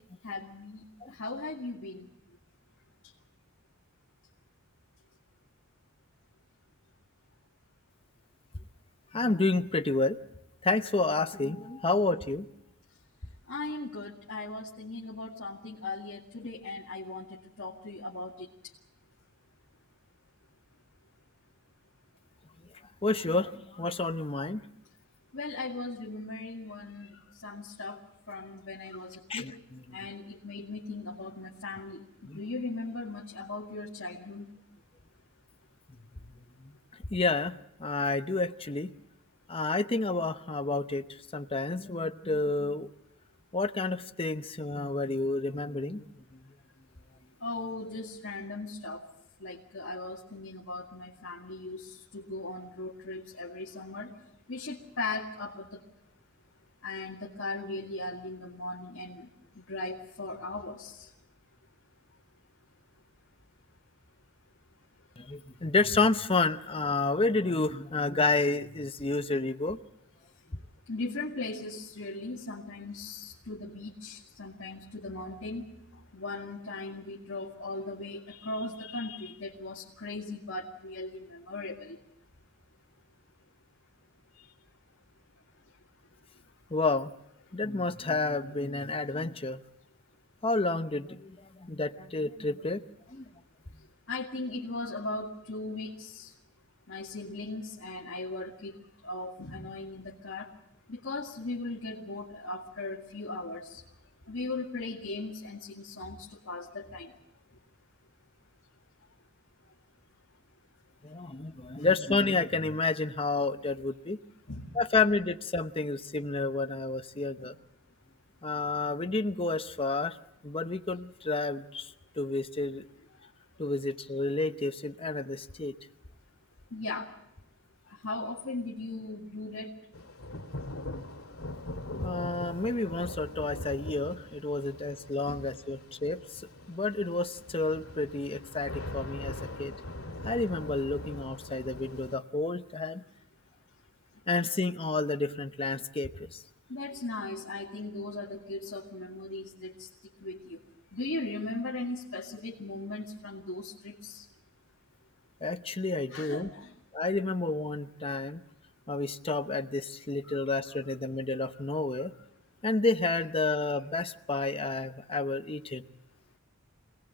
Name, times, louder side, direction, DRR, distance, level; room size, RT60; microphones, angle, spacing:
voice 1, 0.2-0.8 1.1-2.1 13.5-17.3 17.6-18.5 25.3-27.1 27.4-28.0 28.3-29.5 29.9-34.5 47.4-49.0 49.4-54.1 54.5-55.7 56.8-59.3 59.6-61.1 70.9-75.6 76.1-82.0 94.1-96.3 96.9-98.7 99.0-100.5 100.9-103.8 104.3-107.1 114.5-114.7 117.4-117.5 126.7-127.1 128.0-129.7 135.3-135.4 146.7-149.9 150.2-150.6 150.9-154.2 156.1-156.7 160.3-160.4 162.0-162.1, left 2 dB, 65° left, -3 dB, 2.1 m, -38 dB
voice 2, 9.1-10.2 10.6-12.5 23.0-24.6 29.3-30.0 32.3-32.4 35.9-36.0 36.2-36.7 37.1-38.9 39.5-41.0 41.3-42.9 43.5-46.4 65.2-69.8 86.7-87.1 87.5-89.6 90.4-93.3 111.0-114.2 114.7-117.5 118.4-120.2 120.4-122.8 123.6-125.8 132.0-136.4 136.7-139.7 140.2-143.0 144.3-146.4 155.4-156.5 156.9-158.4 158.9-162.1 162.6-165.8, left 3 dB, 25° left, 9 dB, 0.8 m, -30 dB
sound 1, 129.9-142.2, left 1 dB, 90° left, 2.4 m, -41 dB
25.5 x 18.5 x 7.7 m, 0.81 s
head